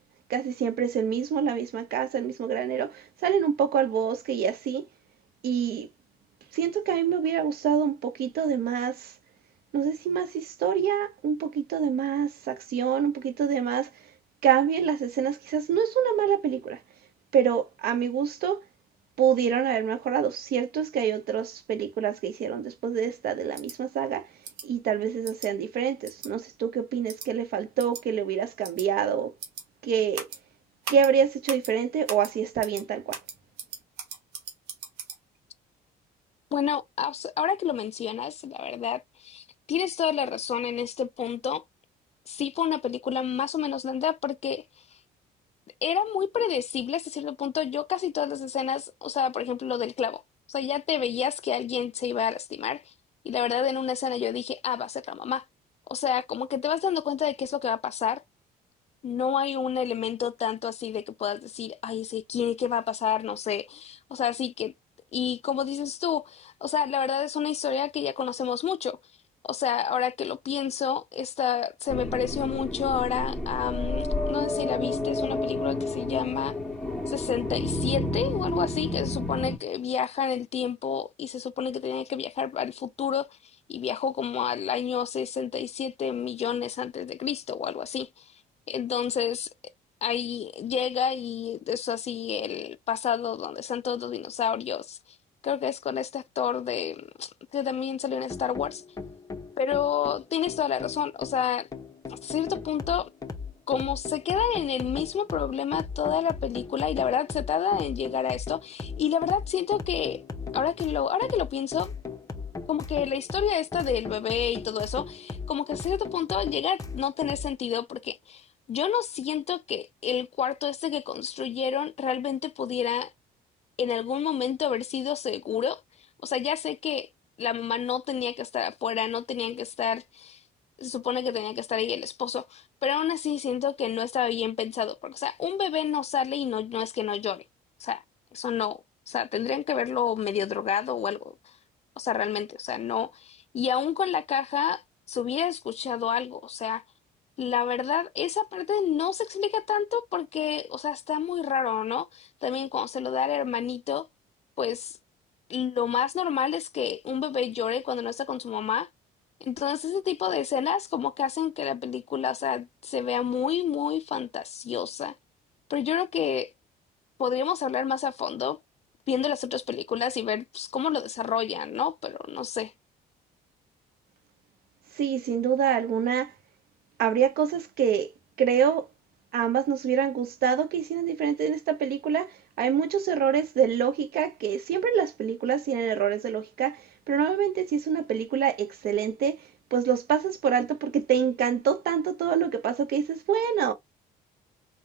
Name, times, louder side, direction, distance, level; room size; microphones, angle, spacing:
voice 1, 0.3-4.8 5.4-5.9 6.5-9.1 9.7-13.9 14.4-16.8 17.3-18.6 19.2-24.3 24.6-29.3 29.8-30.3 30.9-33.2 175.0-176.3 177.0-178.1 178.4-178.8 179.3-189.3 189.7-193.7, right 8 dB, 65° right, 0.9 m, -26 dB
sound 1, 23.5-23.8 24.4-24.7 25.2-25.5 26.0-26.3 27.1-27.3 27.8-28.0 28.6-28.9 29.4-29.6 30.1-30.4 30.8-31.1 31.5-31.7 32.1-32.3 32.6-32.8 33.1-35.2, right 6 dB, 90° right, 1.3 m, -38 dB
voice 2, 36.5-41.6 42.3-44.6 45.8-50.2 50.5-52.8 53.2-55.4 55.9-58.2 59.0-64.7 65.1-69.0 69.5-76.5 77.1-83.3 83.7-88.1 88.7-89.5 90.0-95.0 95.4-98.8 99.6-101.7 102.1-103.1 103.7-110.2 110.5-111.9 112.7-123.1 123.8-125.8 126.2-127.1 127.4-130.4 130.8-137.4 137.8-138.0 138.3-138.8 139.1-141.2 142.0-144.8 145.1-146.8 147.4-154.0 154.6-155.0 155.5-158.9 159.4-165.1 165.7-166.5 167.2-168.6 169.1-172.7, left 8 dB, 40° left, 0.5 m, -29 dB
sound 2, 71.9-79.6, left 1 dB, ahead, 1.7 m, -30 dB
sound 3, 98.3-117.5, left 4 dB, 20° left, 0.9 m, -38 dB
3.7 x 2.3 x 4.5 m
cardioid pair, 110°, 17 cm